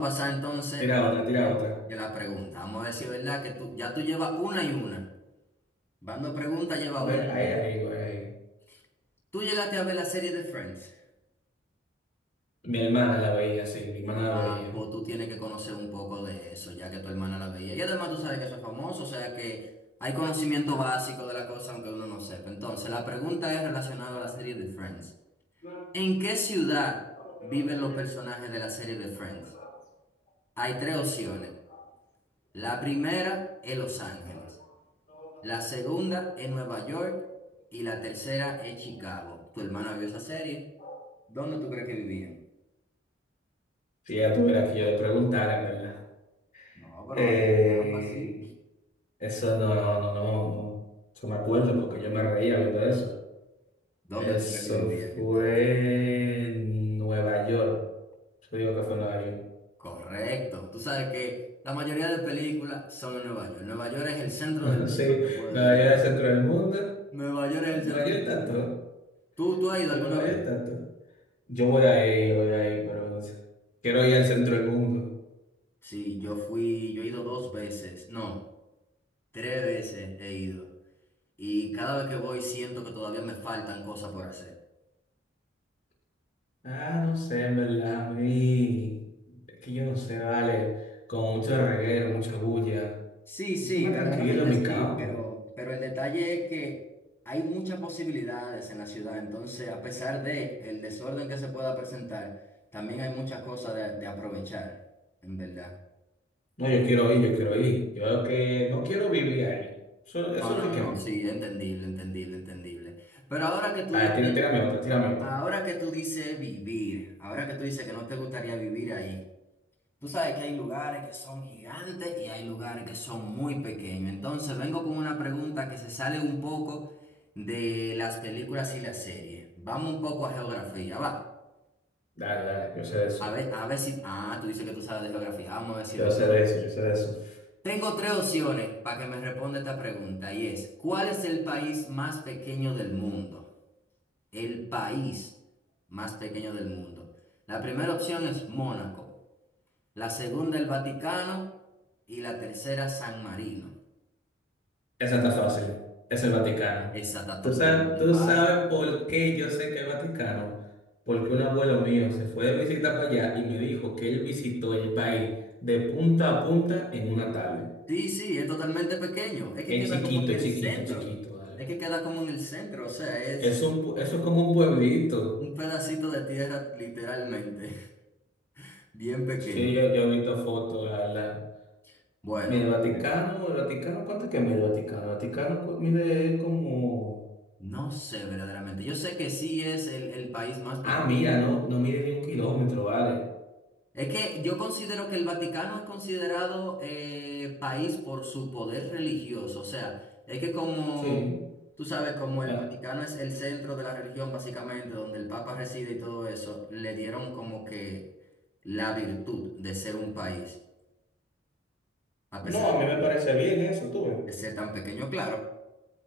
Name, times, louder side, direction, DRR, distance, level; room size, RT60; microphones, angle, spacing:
voice 1, 0.0-0.9 1.3-1.5 1.9-5.1 6.0-7.5 8.7-8.8 9.3-10.9 14.3-19.7 20.0-25.1 25.9-27.0 27.4-29.4 30.6-31.5 32.5-34.6 35.4-37.2 37.7-40.7 41.3-42.4 46.8-47.4 47.6-48.4 54.1-55.5 59.8-61.4 61.6-66.0 67.1-68.6 69.4-70.4 75.8-78.4 79.3-80.7 81.4-84.5 93.3-96.8 97.3-102.3 102.7-104.8 105.2-105.7 110.4-114.3 115.2-119.2 120.0-126.9 127.4-131.2 133.2-136.1 137.6-143.5 144.3-145.3 145.9-147.0 147.5-149.1 150.0-151.5 152.1-153.7 156.9-158.4 167.9-171.1 171.6-173.5 175.4-177.9 178.6-179.7 181.8-181.9 182.2-183.0 187.6-190.9 193.9-200.0 200.3-201.3 201.8-208.0 208.6-210.6 212.3-213.1 214.3-215.4, equal, 15° left, -1 dB, 4.2 m, -33 dB
voice 2, 0.8-1.8 7.0-8.3 12.6-14.8 20.7-20.8 24.1-24.2 25.6-25.9 27.4-27.6 29.2-29.7 34.3-34.5 35.1-35.5 40.8-41.0 44.1-46.0 46.5-46.8 47.1-48.3 49.2-50.8 51.2-53.1 54.2-57.8 58.5-59.4 64.6-66.9 67.8-68.7 69.9-70.9 71.5-73.3 73.8-75.1 86.6-89.0 89.6-90.7 91.1-93.0 93.7-95.1 106.6-109.7 110.1-110.9 113.9-115.3 132.2-133.3 136.0-137.3 155.0-155.8 156.1-156.9 157.4-160.6 161.1-167.7 169.7-171.6 173.4-175.4 179.5-181.4 182.5-187.2 190.8-193.2 201.0-201.4 202.4-202.6 212.4-214.2, left 1 dB, 45° left, -1 dB, 6.0 m, -26 dB
21.5 x 19.0 x 2.5 m, 1.0 s
head